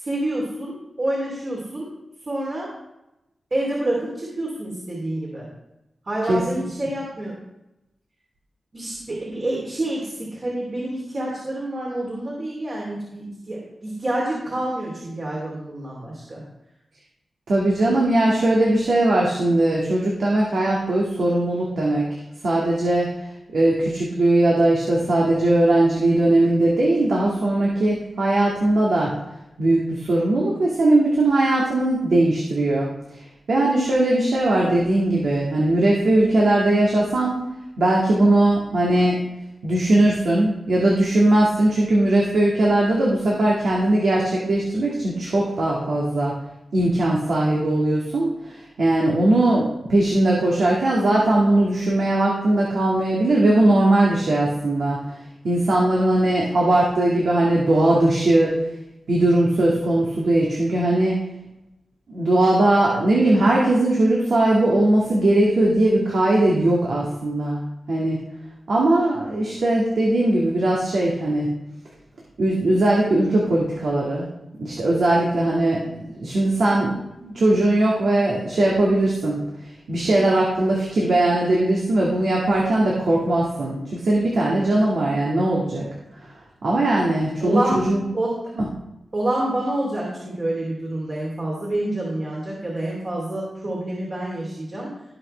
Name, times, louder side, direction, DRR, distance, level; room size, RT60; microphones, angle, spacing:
voice 1, 0.0-1.9 2.3-2.7 3.5-5.5 6.0-7.3 8.7-16.4 87.4-87.8 88.1-88.4 89.1-94.9, right 1 dB, 45° right, -4 dB, 2.9 m, -27 dB
voice 2, 6.3-6.7 17.5-22.1 22.4-23.1 23.5-29.1 29.6-32.9 33.5-37.4 37.8-39.2 39.6-46.3 46.7-55.0 55.4-58.6 59.1-61.1 62.1-67.6 67.9-68.2 68.7-71.5 72.4-74.3 74.6-76.9 77.2-79.4 79.9-85.8 86.6-88.0 88.6-88.7, right 1 dB, 85° right, -4 dB, 1.9 m, -19 dB
17.5 x 6.0 x 3.3 m, 0.91 s
wide cardioid pair, 85°, 0 cm